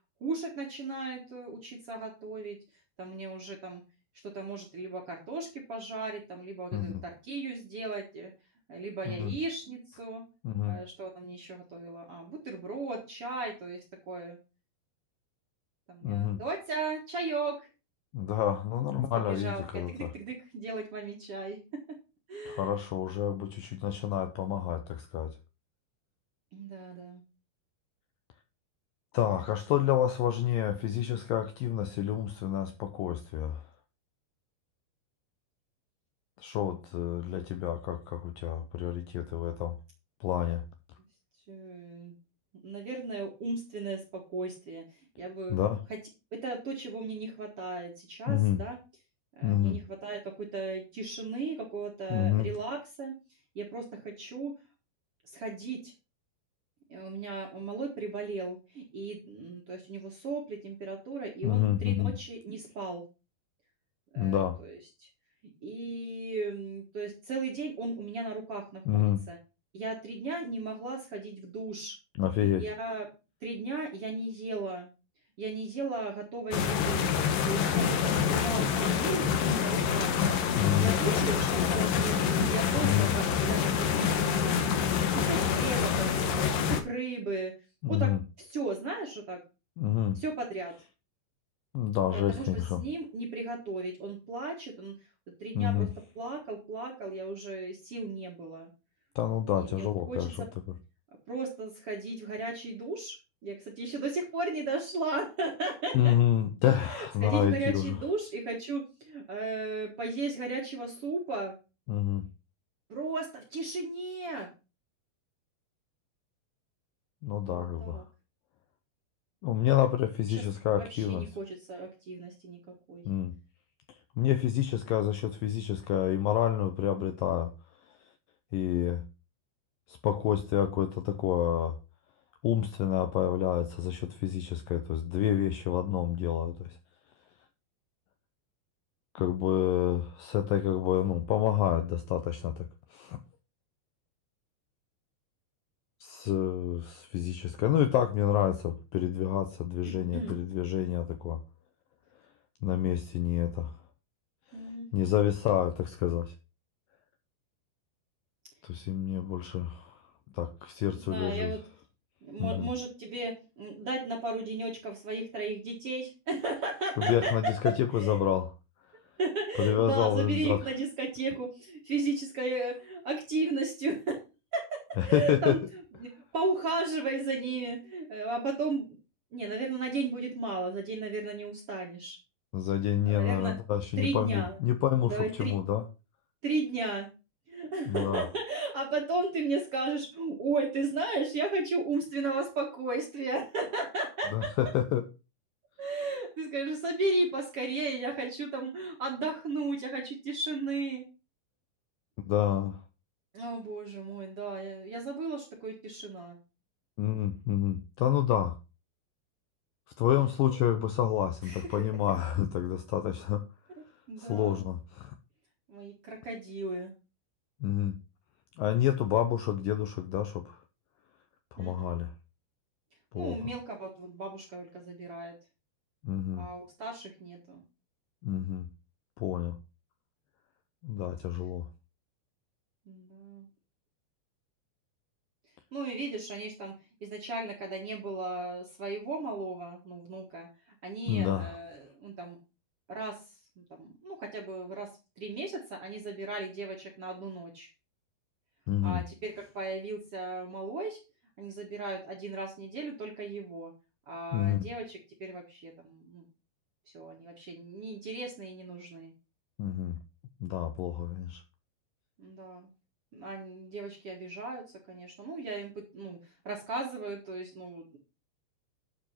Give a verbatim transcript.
кушать начинает э, учиться готовить, там мне уже там что-то может либо картошки пожарить, там, либо вот эту Мгм. тортилью сделать, э, либо Мгм. яичницу, Мгм. э, что она мне еще готовила, а, бутерброд, чай, то есть такое, там я, Мгм. Дотя, чаек, Да, ну нормально, видите, побежала такая как это тык-тык-тык-тык делать маме чай. хорошо, уже бы чуть-чуть начинает помогать, так сказать. Да, да. Так, а что для вас важнее, физическая активность или умственное спокойствие? Что вот э, для тебя, как, как у тебя приоритеты в этом плане? То есть, э, наверное, умственное спокойствие. Я бы Да? хоть это то, чего мне не хватает сейчас, Мгм. да. Э, мне не Мгм. хватает какой-то тишины, какого-то Мгм. релакса. Я просто хочу сходить. Э, у меня малой приболел, и, м, то есть у него сопли, температура, и он Мгм. три Мгм. ночи не спал. Э, Да. то есть, и, м, то есть целый день он у меня на руках Мгм. находится. Я три дня не могла сходить в душ. Офигеть. Я три дня я не ела. Я не ела готовой еды. То есть он лежал три дня у меня на руках. Я вышла после этого, я просто там, я кусок хлеба какой-то, кусок рыбы. Вот так Мгм. все, знаешь, вот так, Мгм. все подряд. Да, жесть, Потому что с конечно. ним не приготовить. Он плачет, он три дня Мгм. просто плакал, плакал, я уже сил не было. Да, ну да, И вот тяжело, конечно, хочется вот такой. просто сходить в горячий душ. Я, кстати, еще до сих пор не дошла. Мгм. Да, Сходить в надо идти горячий уже. душ и хочу, э, поесть горячего супа Мгм. просто в тишине. Ну да, Вот как бы. так. Ну, мне, например, Щас физическая вообще не активность. хочется активности никакой. М. Мне физическая за счет физической и моральную приобретаю. И спокойствие какое-то такое умственное появляется за счет физической. То есть две вещи в одном делаю. То есть как бы с этой как бы, ну, помогает достаточно так. С, с физической. Ну и так мне нравится передвигаться, движение, передвижение такое. На месте не это. Не Мгм. зависаю, так сказать. То есть и мне больше так к Не сердцу знаю, я лежит. вот, мо Мгм. может, тебе, м, дать на пару денечков своих троих детей? Чтоб я их на дискотеку забрал, Да, привязал в забери их на рюкзак. дискотеку физической, э, активностью. Там, м, поухаживай за ними, э, а потом не, наверно, на день будет мало, за день, наверно, не устанешь. За день не, наверно, Наверно, дальше не три пойму. дня. Не пойму, что Давай к чему, три да? три дня. Да. А потом ты мне скажешь: "Ой, ты знаешь, я хочу умственного спокойствия". Да. Ты скажешь: "Собери поскорее, я хочу там отдохнуть, я хочу тишины". Да. О, боже мой, да, я я забыла, что такое тишина. Мгм, мгм. Да, ну да. В твоем случае как бы согласен, так понимаю, так достаточно Да, сложно. мои крокодилы. Мгм. А нету бабушек, дедушек, да, чтоб М-м. помогали? Ну, Плохо. мелкого вот вот бабушка только забирает, Мгм, а у старших нету. мгм. Понял. Да, тяжело. Да. Ну и видишь, они ж там изначально, когда не было своего малого, ну, внука, они, Да. э, ну, там раз, ну, там, ну, хотя бы раз в три месяца они забирали девочек на одну ночь. А Мгм. теперь, как появился малой, они забирают один раз в неделю только его, а Мгм. девочек теперь вообще там, ну, всё, они вообще не интересны и не нужны. Мгм. Да, плохо, конечно. Да, ань девочки обижаются, конечно. Ну, я им пыт ну, рассказываю, то есть, ну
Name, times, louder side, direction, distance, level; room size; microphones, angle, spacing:
voice 1, 0.2-2.6 3.0-3.8 4.3-8.3 8.7-10.2 10.7-14.4 15.9-17.7 19.3-21.6 22.3-22.7 26.5-27.2 41.5-42.1 42.6-44.8 45.2-45.6 45.9-46.0 46.4-48.8 49.4-53.1 53.6-54.5 55.3-55.9 56.9-63.0 64.1-64.5 65.0-65.1 65.6-69.4 69.7-72.0 72.4-73.1 73.4-74.9 75.4-77.1 77.4-80.4 80.8-84.8 85.1-87.5 87.9-88.1 88.4-89.4 90.2-90.7 92.1-92.5 92.8-94.9 95.4-95.9 96.2-98.7 99.6-100.5 101.3-103.2 103.4-106.1 106.9-111.5 112.9-114.5 117.5-118.1 120.3-120.4 120.8-122.6 122.9-123.1 150.1-150.4 154.5-154.9 161.1-161.6 162.2-167.3 167.9-168.2 169.2-174.2 174.5-175.6 176.0-179.0 179.3-182.2 183.1-183.6 184.0-184.6 185.0-185.5 186.4-187.1 187.5-194.5 195.8-201.0 203.3-206.4 211.5-211.7 214.1-214.6 215.7-216.9 221.6-222.0 223.2-225.4 226.4-227.6 232.9-233.5 235.7-236.7 237.0-240.5 240.8-242.4 242.9-243.2 243.6-244.9 245.2-247.7 248.8-251.0 251.4-253.7 254.1-256.3 256.9-259.1 262.2-262.7 263.1-266.2 266.5-268.0, right 3 dB, 55° right, 1.7 m, -35 dB
voice 2, 6.7-7.0 9.1-9.4 10.4-10.8 16.0-16.4 18.1-20.1 22.5-25.4 29.1-33.6 36.4-39.8 40.2-40.6 45.5-45.8 48.3-48.6 49.4-49.8 52.1-52.5 61.4-62.2 64.2-64.6 68.9-69.2 72.2-72.7 80.5-81.0 82.8-83.2 87.8-88.2 89.8-90.2 91.7-92.8 95.6-95.9 99.2-100.4 105.9-108.0 111.9-112.3 117.2-118.0 119.4-121.3 123.1-123.4 124.2-127.5 128.5-129.0 129.9-131.8 132.4-136.8 139.2-143.2 146.0-151.4 152.6-153.7 154.5-154.6 154.9-156.3 158.6-160.0 160.3-161.5 162.4-162.7 167.0-168.5 169.6-170.6 175.0-175.6 182.5-185.8 187.9-188.2 194.3-195.1 202.2-202.8 207.0-208.6 210.0-213.5 214.2-215.2 217.6-218.0 218.6-220.6 221.5-222.1 223.1-223.4 226.0-226.5 228.2-228.7 229.2-229.6 230.8-231.7 241.0-241.6 248.7-249.0 254.3-254.7 259.6-260.0 260.4-261.4, left 12 dB, 80° left, 2.0 m, -29 dB
sound 1, 76.5-86.8, left 7 dB, 65° left, 2.6 m, -27 dB
11.5 x 4.8 x 5.8 m
omnidirectional pair, 4.8 m